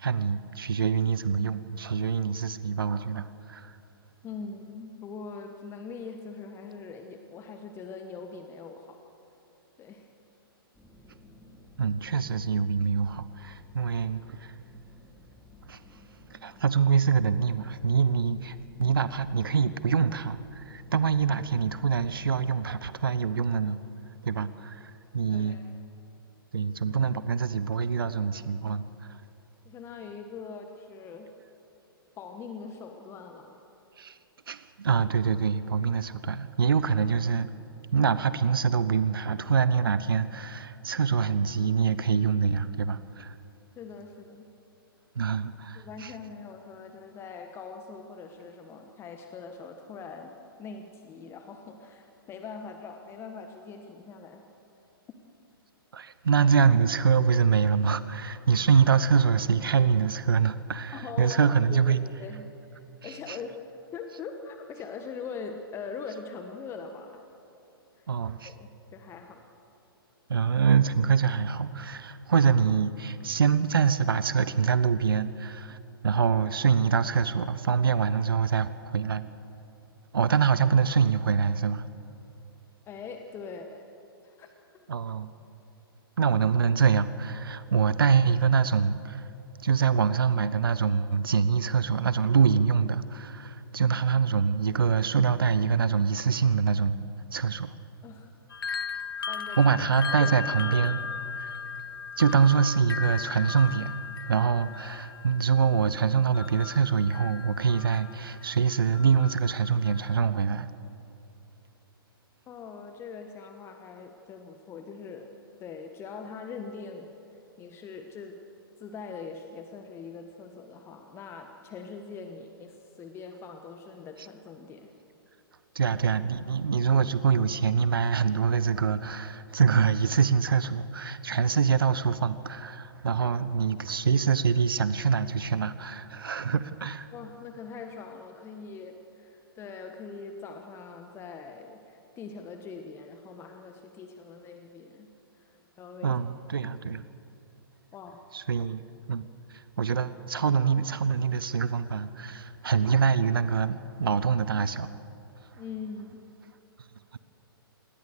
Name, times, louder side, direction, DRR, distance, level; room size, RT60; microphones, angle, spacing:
voice 1, 0.0-3.8 11.8-14.5 15.7-15.8 16.3-23.8 24.2-25.6 26.5-28.9 34.0-34.2 34.5-37.5 37.9-43.4 45.2-46.1 55.9-62.0 63.0-63.4 68.1-68.5 70.3-75.8 76.0-79.2 80.1-81.9 84.9-85.3 86.2-89.3 89.6-97.0 97.3-97.7 99.6-101.0 101.3-101.5 102.2-104.0 104.3-110.7 125.7-137.1 146.0-147.0 148.3-148.8 149.1-154.9 157.1-157.2, right 6 dB, 65° right, 15 dB, 0.9 m, -25 dB
voice 2, 4.2-9.0 9.8-10.1 25.3-25.7 29.6-31.3 32.2-33.6 43.7-44.5 45.7-50.3 50.6-54.4 60.9-62.5 63.0-63.6 63.9-67.2 68.0-68.1 68.4-69.4 82.9-83.8 84.2-84.5 84.7-84.8 98.0-98.3 99.3-99.6 100.2-100.3 100.7-100.9 112.5-115.3 115.6-118.4 118.8-124.9 137.1-145.1 145.3-146.2 146.5-146.7 147.9-148.2 155.6-156.2, left 5 dB, 20° left, 5 dB, 1.4 m, -42 dB
sound 1, 10.7-22.6, left 1 dB, 5° left, 3.3 m, -54 dB
sound 2, 98.5-108.6 108.9-110.1, left 6 dB, 65° left, 0.9 m, -37 dB
27.0 x 20.0 x 6.9 m, 2.8 s
figure-of-eight pair, 115°, 13 cm